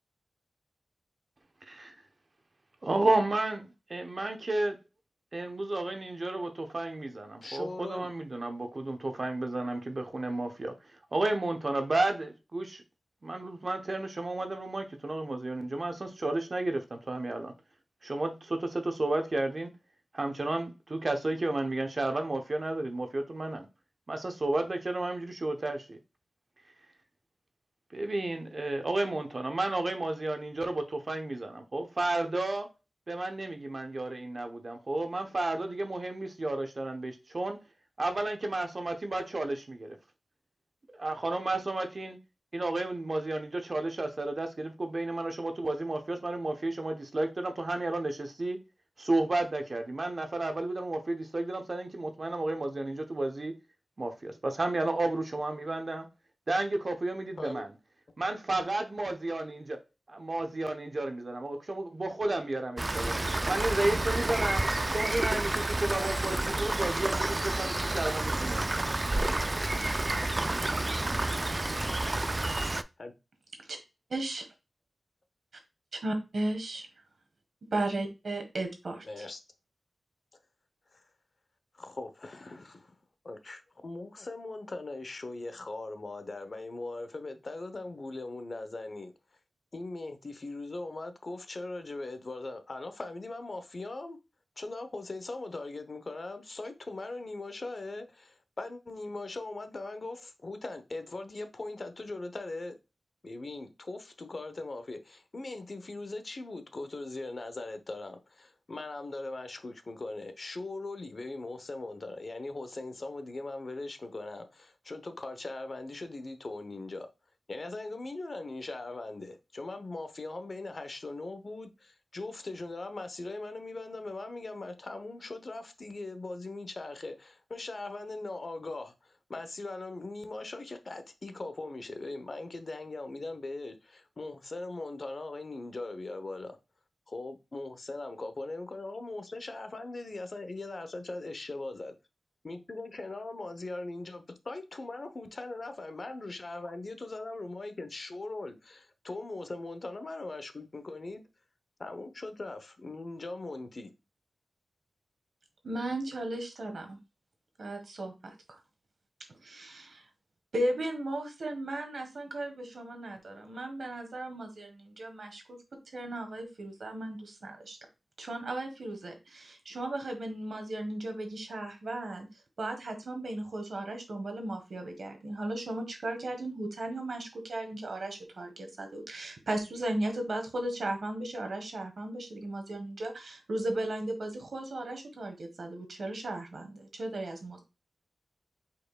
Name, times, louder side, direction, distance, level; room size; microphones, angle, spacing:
voice 1, 2.8-4.8 5.3-10.7 11.1-12.8 13.2-17.5 18.0-19.7 20.1-23.7 24.1-26.0 27.9-32.7 33.1-37.6 38.0-40.0 40.9-42.2 42.5-48.6 49.0-53.5 54.0-56.1 56.5-57.7 58.2-59.8 60.1-63.1 63.5-68.6, right 2 dB, 45° right, 0.8 m, -32 dB
voice 2, 7.4-8.1 57.4-57.6 70.9-71.2 73.0-73.1 79.0-79.4 80.9-81.0 81.8-82.9 83.2-89.1 89.7-94.2 94.6-102.8 103.2-117.1 117.5-136.6 137.1-141.9 142.4-151.2 151.8-153.9, left 2 dB, 50° left, 0.8 m, -40 dB
Rain, 62.8-72.8, right 2 dB, 30° right, 0.3 m, -30 dB
voice 3, 74.1-74.4 75.9-76.9 77.7-79.3 155.6-157.0 157.6-158.6 159.3-160.1 160.5-165.6 165.9-167.8 168.2-172.3 172.6-187.6, right 1 dB, 80° right, 1.4 m, -36 dB
5.3 x 4.3 x 2.3 m
wide cardioid pair, 80°, 0 cm